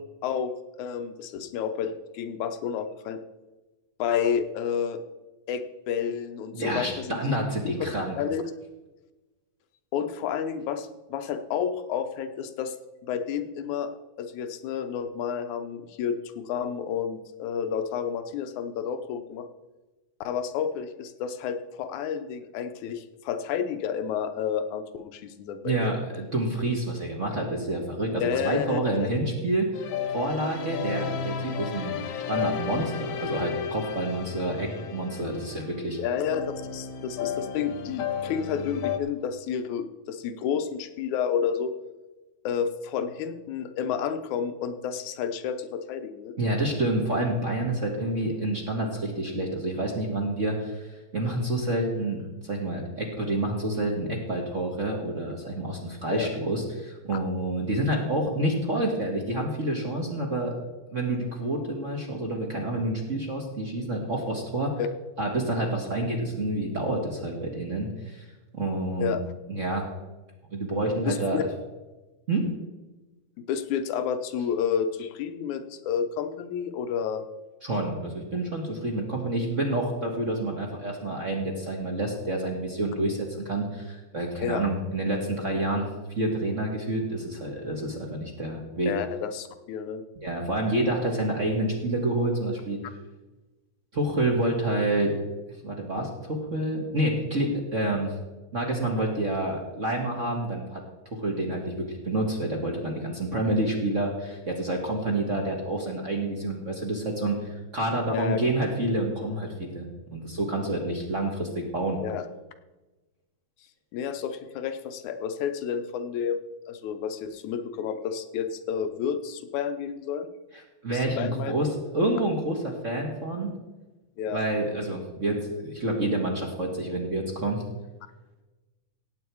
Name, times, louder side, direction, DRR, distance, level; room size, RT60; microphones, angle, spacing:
voice 1, 0.2-0.5 0.8-3.2 4.0-5.0 5.5-7.4 7.6-7.7 8.2-8.4 9.9-12.8 13.0-13.9 14.2-19.5 20.2-25.9 28.2-29.1 36.0-36.5 36.7-41.7 42.4-46.3 56.1-56.3 64.8-64.9 69.0-69.2 71.1-71.4 73.4-77.2 84.4-84.6 88.9-90.0 108.1-108.4 112.0-112.2 113.9-120.3 120.9-121.5 124.2-124.4, left 7 dB, 85° left, 8 dB, 2.3 m, -30 dB
voice 2, 6.5-8.2 25.6-29.9 30.1-32.0 32.3-36.0 46.4-60.5 60.9-64.7 65.2-68.2 68.5-69.2 69.5-69.9 70.5-71.5 72.3-72.5 77.6-85.9 86.2-88.9 90.2-92.8 93.9-95.2 95.6-98.2 98.5-100.8 101.2-109.9 110.1-112.0 120.8-123.6 124.3-127.6, right 1 dB, 35° right, 0 dB, 1.4 m, -28 dB
sound 1, 29.7-39.0, left 7 dB, 65° left, 1.9 m, -33 dB
17.0 x 8.2 x 4.7 m, 1.1 s
omnidirectional pair, 3.3 m